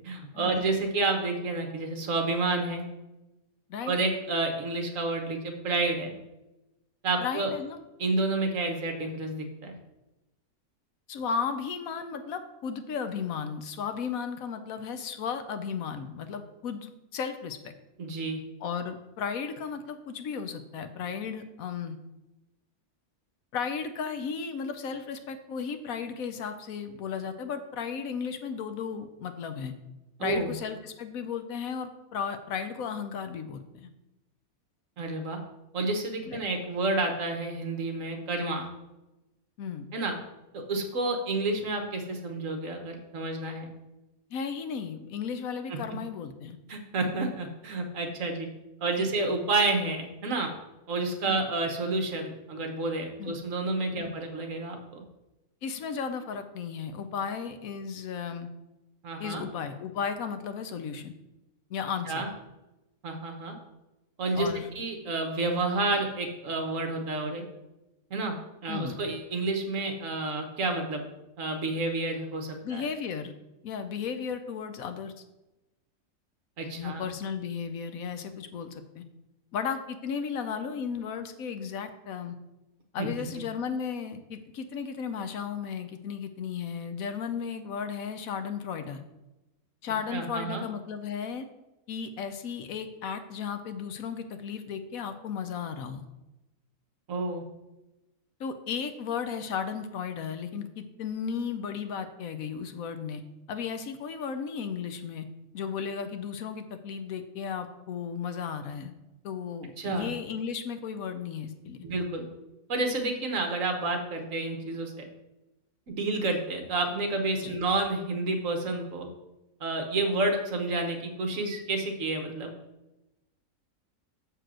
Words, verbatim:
और जैसे कि आप देखिए ना कि जैसे स्वाभिमान है और राइट, एक अ, इंग्लिश का वर्ड लीजिए प्राइड है। तो आपको प्राइड है ना। इन दोनों में क्या एग्ज़ैक्ट डिफरेंस दिखता है? स्वाभिमान मतलब खुद पे अभिमान, स्वाभिमान का मतलब है स्व अभिमान मतलब खुद सेल्फ रिस्पेक्ट। जी। और प्राइड का मतलब कुछ भी हो सकता है। प्राइड अम, प्राइड का ही मतलब सेल्फ रिस्पेक्ट को ही प्राइड के हिसाब से बोला जाता है, बट प्राइड इंग्लिश में दो दो मतलब हैं। प्राइड को ओह! सेल्फ रिस्पेक्ट भी बोलते हैं और प्रा प्राइड को अहंकार भी बोलते हैं। अरे वाह! और जैसे देखिए ना राइट। एक वर्ड आता है हिंदी में कर्मा, हुँ। है ना? तो उसको इंग्लिश में आप कैसे समझोगे अगर समझना है? है ही नहीं, इंग्लिश वाले भी कर्मा ही बोलते हैं। अच्छा जी। और जैसे उपाय है, है ना? और इसका हुँ, अ, सॉल्यूशन अगर बोले तो हुँ, उसमें दोनों में क्या हुँ। फ़र्क लगेगा आपको? इसमें ज़्यादा फ़र्क नहीं है। उपाय इज़ अ, हाँ, इज़ हाँ। उपाय। उपाय का मतलब है सॉल्यूशन या अच्छा। आंसर। हाँ, हाँ, हाँ। और जैसे और कि अ, व्यवहार एक अ, वर्ड होता है और एक, है ना? अ, हुँ, उसको इ इंग्लिश में अ, क्या मतलब अ, बिहेवियर हो सकता है? बिहेवियर या behaviour towards others, you know अच्छा। पर्सनल बिहेवियर या ऐसे कुछ बोल सकते हैं। बट आप कितने भी लगा लो इन वर्ड्स के एग्ज़ैक्ट अ, अभी जैसे जर्मन में कित कितने-कितने भाषाओं में कितनी-कितनी है। जर्मन में एक वर्ड है शार्डेनफ्रॉयडे। अच्छा, हाँ, शार्डेनफ्रॉयडे हाँ। का मतलब है कि ऐसी एक एक्ट जहाँ पे दूसरों की तकलीफ देख के आपको मज़ा आ रहा हो। ओह! तो एक वर्ड है शार्डेनफ्रॉयडे लेकिन कितनी बड़ी बात कह गई उस वर्ड ने। अभी ऐसी कोई वर्ड नहीं है इंग्लिश में जो बोलेगा कि दूसरों की तकलीफ देख के आपको मज़ा आ रहा है। तो अच्छा। ये इंग्लिश में कोई वर्ड नहीं है इसके लिए। बिल्कुल। और जैसे देखिए ना अगर आप बात करते हैं इन चीज़ों से, डील करते हैं, तो आपने कभी इस जी। नॉन हिंदी पर्सन को अ, ये वर्ड समझाने की कोशिश कैसे की है मतलब?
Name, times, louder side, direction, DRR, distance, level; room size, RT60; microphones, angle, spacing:
voice 1, 0.0-2.8 3.8-6.1 7.0-7.5 8.0-9.8 18.0-18.4 30.2-30.5 35.0-35.4 35.7-38.7 39.9-40.2 40.5-43.7 45.7-45.8 46.7-48.5 48.8-50.5 50.9-55.0 59.0-59.4 62.1-62.3 63.0-63.6 64.2-64.5 64.7-67.4 68.1-68.4 68.6-71.0 71.4-72.8 76.6-77.0 83.0-83.1 90.1-90.6 97.1-97.4 109.8-110.1 111.8-112.3 112.7-115.1 115.9-119.1 119.6-122.5, right 2 dB, 60° right, 4 dB, 1.4 m, -30 dB
voice 2, 7.2-7.8 11.1-17.7 18.6-22.0 23.5-29.7 30.2-33.9 36.3-36.4 39.6-39.9 44.3-46.6 49.0-49.2 51.2-51.5 53.2-53.4 53.9-54.1 55.6-58.5 59.2-61.1 61.7-62.2 64.3-64.7 68.7-69.0 72.6-73.3 73.6-75.1 76.8-79.0 79.5-82.3 82.9-89.0 89.8-91.5 91.9-96.1 98.4-103.2 103.5-105.2 105.5-108.9 109.2-111.9 117.4-117.6, left 6 dB, 70° left, 8 dB, 1.1 m, -35 dB
6.9 x 4.6 x 6.1 m, 0.98 s
omnidirectional pair, 1.6 m